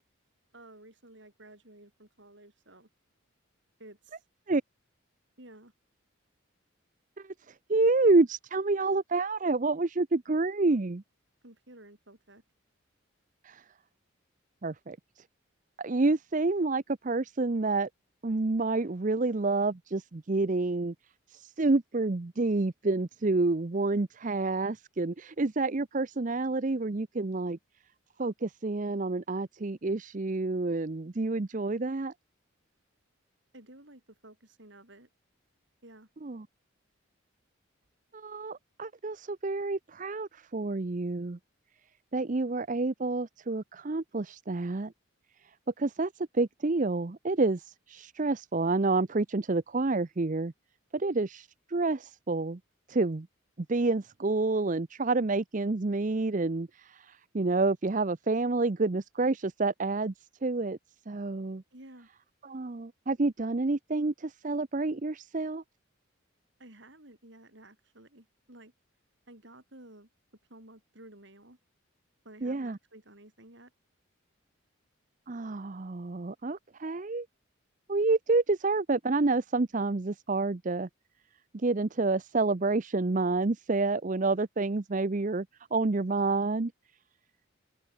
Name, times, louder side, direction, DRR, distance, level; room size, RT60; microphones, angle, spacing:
voice 1, 0.5-2.9 3.8-4.2 5.4-5.7 11.4-12.4 33.5-35.1 35.8-36.1 61.7-62.1 66.6-68.7 69.3-70.1 70.5-71.6 72.2-73.7, right 1 dB, 55° right, 4.5 m, -53 dB
voice 2, 7.2-11.0 13.4-13.6 14.6-15.2 15.8-17.9 18.2-20.9 21.3-27.6 28.2-32.1 36.2-36.5 38.1-41.4 42.1-44.9 45.4-50.5 50.9-52.6 52.9-53.3 53.7-60.1 60.4-60.8 61.1-61.6 62.4-65.6 72.4-72.8 75.3-77.3 77.9-80.9 81.5-85.5 85.7-86.7, right 3 dB, 40° right, 0.6 m, -29 dB
open air
head